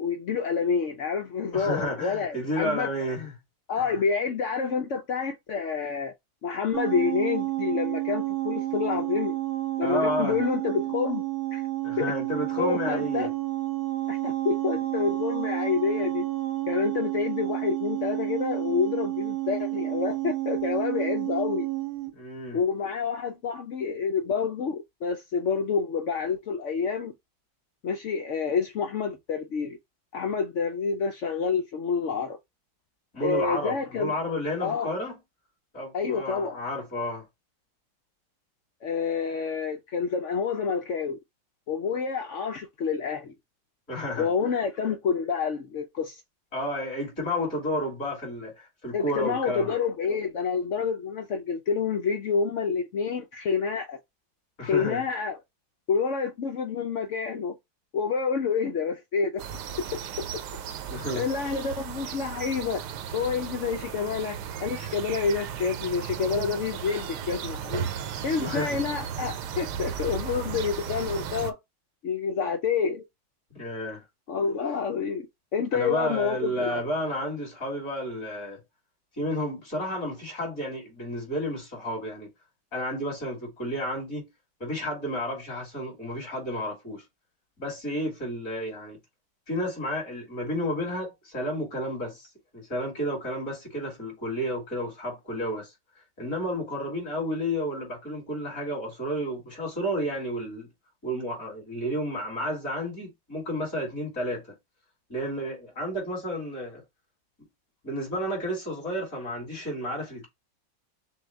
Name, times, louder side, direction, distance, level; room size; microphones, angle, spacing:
voice 1, 0.0-2.9 3.7-6.1 6.4-9.4 9.8-11.3 11.5-11.6 12.0-12.1 12.6-13.3 14.1-16.3 16.7-21.7 22.5-27.1 27.8-29.8 30.1-32.4 33.2-34.1 34.6-34.9 35.9-36.6 38.8-41.2 41.7-43.3 44.2-46.2 48.9-54.0 54.6-55.4 55.9-57.5 57.9-59.4 61.1-62.8 63.1-67.9 68.2-71.6 72.0-73.0 74.3-75.3 75.5-76.8, left 5 dB, 90° left, 0.6 m, -28 dB
voice 2, 1.5-3.3 3.8-4.0 9.8-10.4 11.8-13.3 22.1-22.6 33.1-35.2 35.7-37.2 43.9-44.3 46.5-49.7 54.6-55.0 60.9-61.3 68.4-68.8 73.5-74.0 75.7-78.6 79.2-82.3 82.7-84.3 84.6-87.0 87.6-89.0 89.5-92.3 92.5-95.7 96.2-100.7 101.0-104.4 105.1-106.8 107.8-110.3, equal, 45° left, 3.2 m, -31 dB
sound 1, 6.7-22.1, right 16 dB, 90° right, 1.4 m, -30 dB
sound 2, 59.4-71.5, right 8 dB, 70° right, 1.1 m, -35 dB
6.2 x 2.3 x 3.2 m
omnidirectional pair, 2.1 m